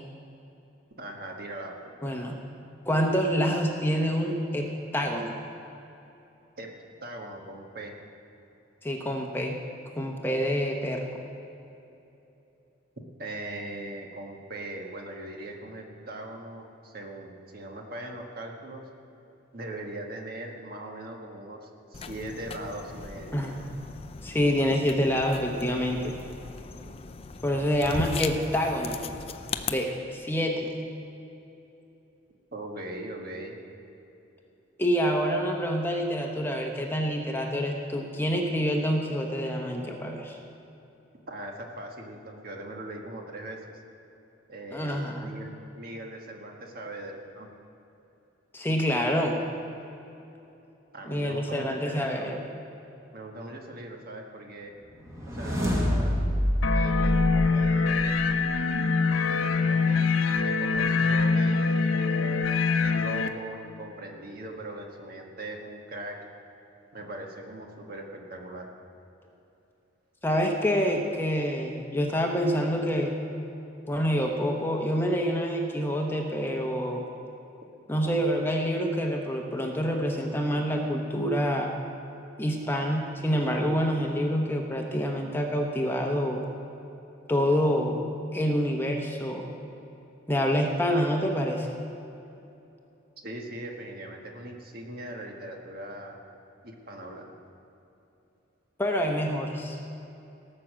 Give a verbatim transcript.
Ajá, tírala. Bueno, ¿cuántos lados tiene un heptágono? Heptágono con P. Sí, con P, con P de perro. Eh, con P, bueno, yo diría que un heptágono, según, si no me fallan los cálculos, debería tener más o menos como unos siete lados y medio. Sí, tiene siete lados, efectivamente. Por eso se llama heptágono, de siete. Ok, ok. Y ahora una pregunta de literatura, a ver qué tan literato eres tú. ¿Quién escribió el Don Quijote de la Mancha, para ver? Ah, esa es fácil, Don Quijote me lo leí como tres veces. Eh, Ajá. Miguel, Miguel de Cervantes Saavedra, ¿no? Sí, claro. A mí me Miguel de gusta mucho ese Cervantes libro, Saavedra. me gusta mucho ese libro, ¿sabes? Porque, o sea, es como el, el tono de, de cómo es que de cómo Don Quijote es como un loco incomprendido, pero que en su mente es un crack, me parece como súper espectacular. Sabes que, que yo estaba pensando que, bueno, yo poco, yo me leí una vez el Quijote, pero no sé, yo creo que hay libros que de pro- pronto representan más la cultura hispana. Sin embargo, bueno, es un libro que prácticamente ha cautivado todo el universo de habla hispana, ¿no te parece? Sí, sí, definitivamente es una insignia de la literatura hispanohablante. Pero hay mejores.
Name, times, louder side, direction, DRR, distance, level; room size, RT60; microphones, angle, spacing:
voice 1, 1.0-2.1 6.6-6.7 7.0-7.9 13.2-18.8 19.5-23.6 32.5-33.5 41.3-43.6 44.5-47.5 50.9-52.3 53.1-54.7 55.3-56.4 56.7-58.2 59.3-60.0 60.4-66.2 66.9-68.7 93.2-96.2 96.6-97.3, right 1 dB, 50° right, 1 dB, 1.5 m, -40 dB
voice 2, 2.0-2.4 2.9-5.3 8.8-9.6 10.0-11.0 23.3-23.5 24.2-26.1 27.4-29.0 29.7-30.7 34.8-40.4 44.7-45.3 48.5-49.4 51.1-52.4 70.2-73.2 73.9-77.0 77.9-81.7 82.4-86.5 87.3-88.0 88.3-89.5 90.3-91.7 98.8-99.8, equal, 10° left, 1 dB, 1.0 m, -27 dB
sound 1, 21.9-29.7, left 4 dB, 30° left, 0.5 m, -38 dB
sound 2, 55.0-58.3, equal, 15° right, 1.4 m, -27 dB
sound 3, 56.6-63.3, left 4 dB, 85° left, 0.7 m, -24 dB
17.5 x 6.5 x 7.4 m, 2.9 s
head